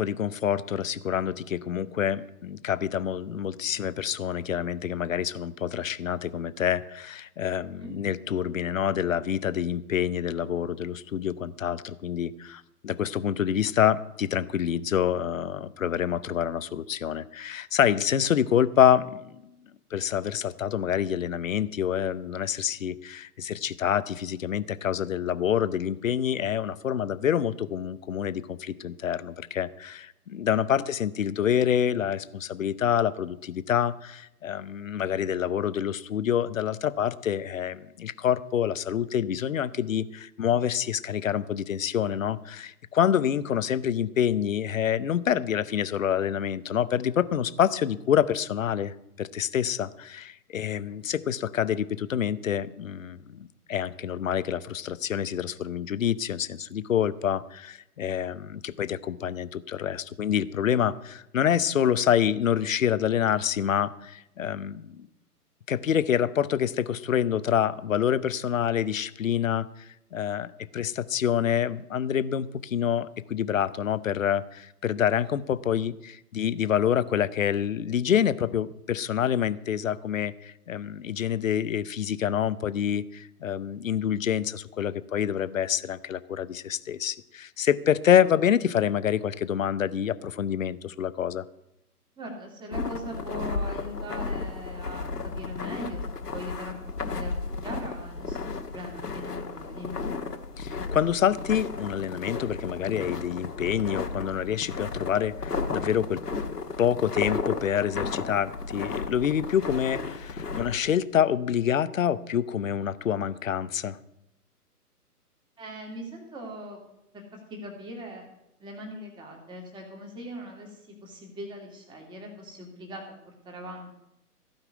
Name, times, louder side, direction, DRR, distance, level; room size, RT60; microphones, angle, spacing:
voice 1, 0.0-19.4 19.9-65.1 65.7-91.4 100.6-106.2 106.8-114.0, left 9 dB, 55° left, 16 dB, 0.8 m, -27 dB
voice 2, 50.6-51.0 92.2-96.1 96.3-96.7 97.0-97.3 97.6-100.1 115.6-116.8 117.1-118.3 118.6-123.1 123.4-123.9, equal, 10° right, 1 dB, 2.4 m, -40 dB
Walking through a snowy forest, 92.7-110.8, left 4 dB, 80° left, 1.7 m, -34 dB
16.0 x 5.7 x 9.3 m, 0.84 s
figure-of-eight pair, 135°, 47 cm